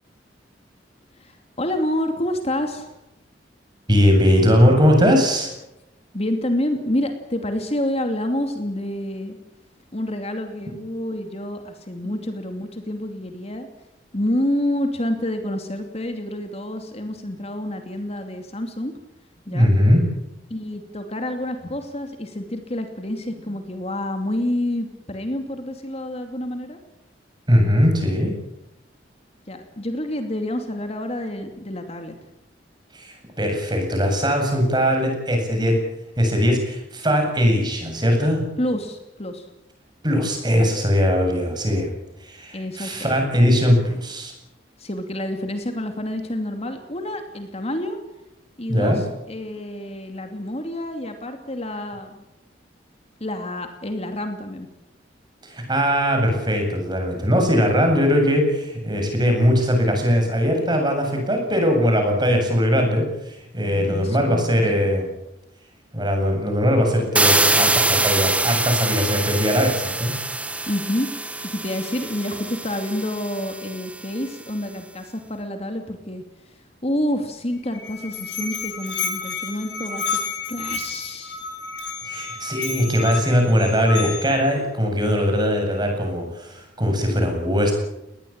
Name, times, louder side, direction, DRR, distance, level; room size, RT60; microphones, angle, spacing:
voice 1, 1.2-2.9 6.1-9.4 9.9-13.7 14.1-18.9 19.5-19.7 20.5-26.8 29.5-32.2 38.6-39.5 42.5-42.9 44.8-48.0 48.6-52.2 53.2-54.7 63.6-64.9 70.7-71.1 71.4-76.6 76.8-80.2 80.5-81.4, left 1 dB, 35° left, 5 dB, 2.6 m, -28 dB
voice 2, 3.9-5.5 19.5-20.1 27.5-28.3 32.9-35.8 36.2-38.4 40.0-41.9 42.2-44.3 48.7-49.0 55.4-65.1 65.9-70.1 82.0-87.7, equal, 25° right, 3 dB, 8.0 m, -20 dB
sound 1, 67.2-74.0, right 2 dB, 10° right, 1.5 m, -23 dB
Musical instrument, 77.5-84.5, left 5 dB, 75° left, 6.5 m, -31 dB
21.5 x 19.5 x 8.8 m, 0.88 s
head